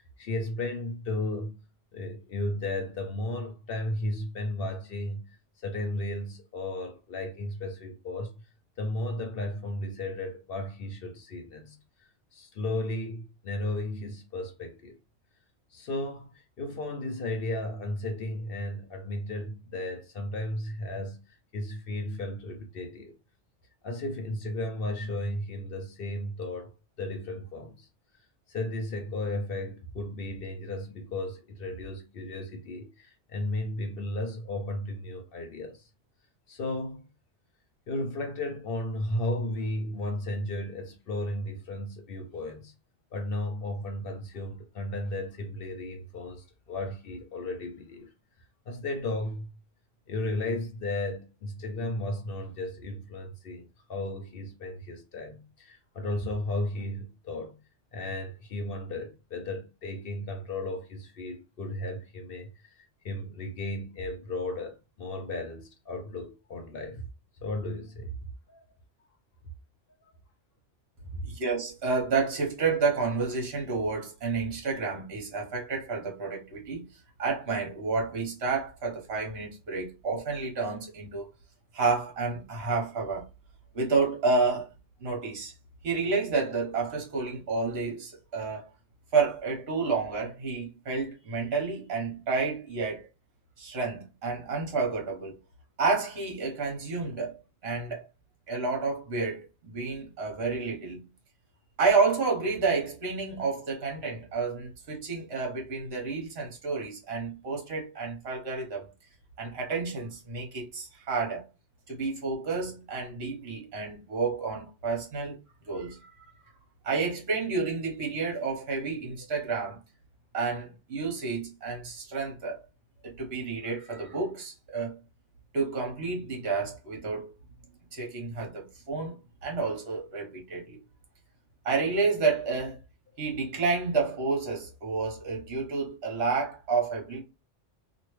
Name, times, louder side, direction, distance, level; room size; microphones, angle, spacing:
voice 1, 0.2-1.6 1.9-5.3 5.6-8.3 8.8-15.0 15.7-23.1 23.8-27.9 28.5-35.9 36.5-37.1 37.9-42.7 43.1-48.1 48.7-49.5 50.1-57.6 57.9-67.0 67.4-68.1 68.5-68.6 71.1-71.2, left 1 dB, 55° left, 0.8 m, -34 dB
voice 2, 71.2-76.8 77.2-81.3 81.7-83.2 83.7-84.7 85.0-85.5 85.8-88.7 89.1-93.0 93.6-95.4 95.8-97.4 97.6-98.0 98.5-99.5 99.7-101.0 101.8-108.9 109.4-111.5 111.9-116.1 116.8-119.8 120.3-122.6 123.0-125.0 125.5-127.3 127.9-130.8 131.6-132.8 133.2-137.2, right 4 dB, 60° right, 1.3 m, -30 dB
2.9 x 2.6 x 3.1 m
omnidirectional pair, 1.2 m